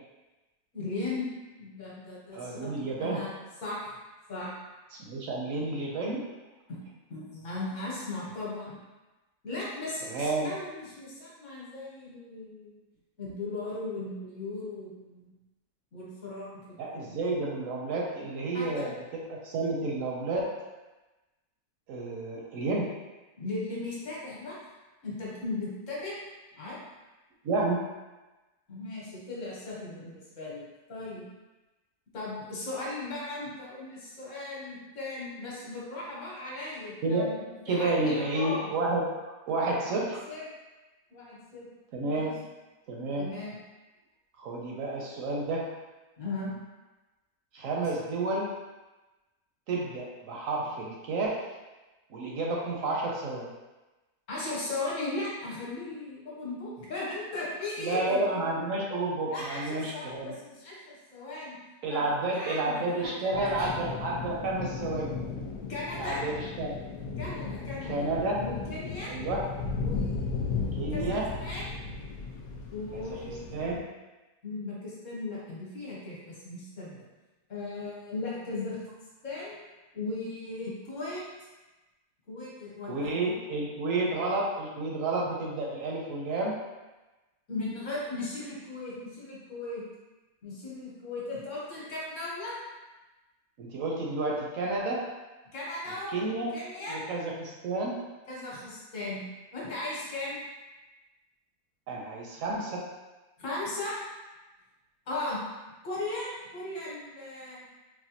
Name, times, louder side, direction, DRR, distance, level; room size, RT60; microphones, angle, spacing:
voice 1, 0.7-1.3 1.6-4.0 4.3-4.5 6.7-6.8 7.1-8.8 9.4-12.7 13.2-15.2 15.9-17.2 18.5-18.9 23.4-24.6 25.0-26.2 26.6-26.8 28.7-30.6 30.9-31.2 32.1-38.7 39.8-40.5 41.1-41.7 42.0-42.3 43.2-43.6 46.2-46.5 47.8-47.9 54.3-58.2 59.2-61.6 61.9-63.8 65.7-66.2 67.2-68.1 68.4-69.1 69.8-71.8 72.7-73.6 74.4-77.0 77.5-78.8 79.2-79.6 79.9-81.2 82.3-83.1 87.5-89.8 90.4-92.6 95.4-97.0 98.3-99.2 99.5-100.4 103.4-104.0 105.1-105.4 105.8-107.6, left 2 dB, 55° left, -5 dB, 1.2 m, -37 dB
voice 2, 2.3-3.2 5.0-6.2 10.0-10.5 16.8-20.5 21.9-22.9 27.4-27.8 37.0-37.3 37.7-39.1 39.5-40.2 41.9-42.3 42.9-43.3 44.4-45.6 47.5-48.5 49.7-51.4 52.1-53.5 57.8-60.4 61.8-65.2 65.9-66.8 67.8-68.4 69.1-69.4 70.8-71.3 72.9-73.8 82.9-86.6 93.6-95.0 96.1-96.5 96.9-98.0 101.9-102.8, right 2 dB, 70° right, -3 dB, 0.8 m, -30 dB
sound 1, 63.3-73.8, left 4 dB, 70° left, 1.0 m, -36 dB
4.2 x 2.2 x 2.8 m, 1.1 s
omnidirectional pair, 1.7 m